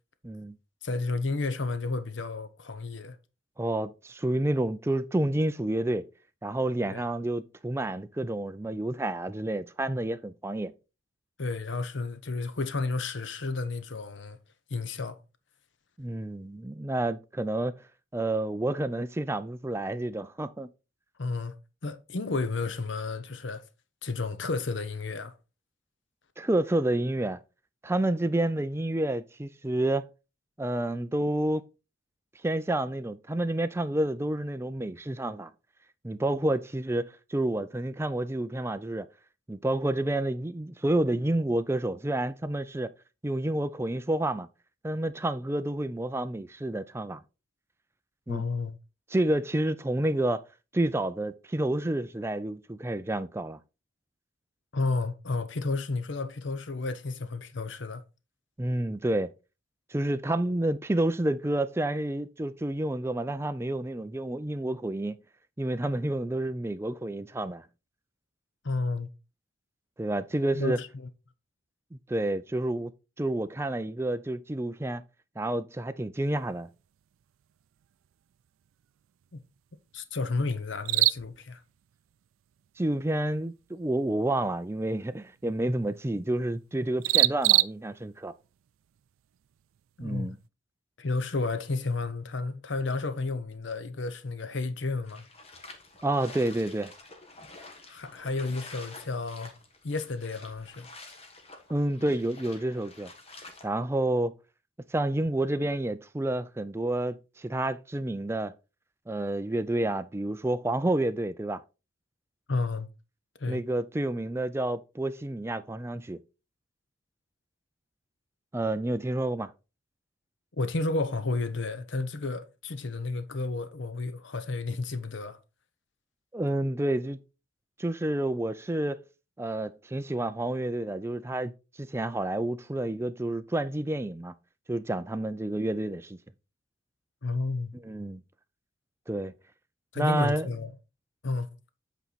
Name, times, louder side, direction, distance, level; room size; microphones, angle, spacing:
voice 1, 0.2-0.6 3.6-6.1 6.4-10.7 16.0-17.7 18.1-20.7 26.4-27.4 27.8-30.1 30.6-31.6 32.4-35.5 36.0-39.1 39.5-42.9 43.2-44.5 44.8-47.2 48.3-48.4 49.1-50.4 50.7-53.6 58.6-59.3 59.9-65.2 65.6-67.7 70.0-70.8 71.9-72.9 73.2-75.0 75.4-76.7 82.8-88.3 90.0-90.4 96.0-96.9 101.7-103.1 103.6-104.3 104.9-108.5 109.1-111.6 113.5-116.2 118.5-119.5 126.3-127.2 127.8-129.0 129.4-131.5 131.8-134.3 134.7-136.2 137.8-138.2 139.1-139.3 140.0-140.5, right 1 dB, 15° right, 0.4 m, -29 dB
voice 2, 0.8-3.2 6.9-7.0 11.4-14.4 14.7-15.2 21.2-21.5 21.8-23.6 24.0-25.3 48.3-48.8 54.7-58.0 68.6-69.1 70.5-71.1 79.3-79.4 79.9-81.6 90.0-90.4 91.0-95.3 97.9-99.5 99.8-100.9 112.5-112.9 113.4-113.6 120.6-125.4 137.2-137.7 139.9-140.7 141.2-141.5, left 3 dB, 65° left, 0.8 m, -32 dB
sound 1, 76.2-90.5, right 19 dB, 85° right, 0.3 m, -33 dB
sound 2, 95.1-103.7, left 2 dB, 30° left, 1.4 m, -49 dB
8.2 x 4.4 x 4.1 m
head